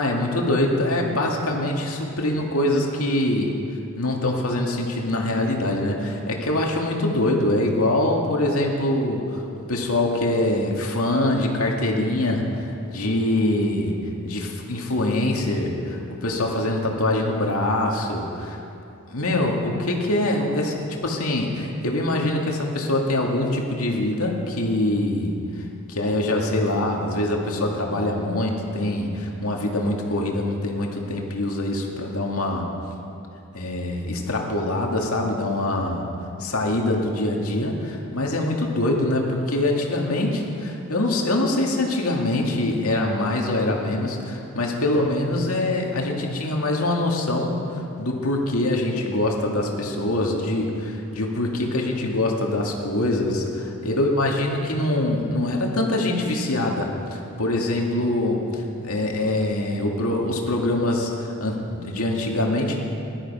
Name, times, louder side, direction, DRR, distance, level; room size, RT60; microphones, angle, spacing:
voice 1, 0.0-3.5 4.0-9.4 9.7-13.9 14.2-18.6 19.1-25.4 25.9-32.7 33.5-36.1 36.4-62.8, left 1 dB, 75° left, 0 dB, 2.2 m, -24 dB
19.5 x 11.5 x 5.6 m, 2.7 s
head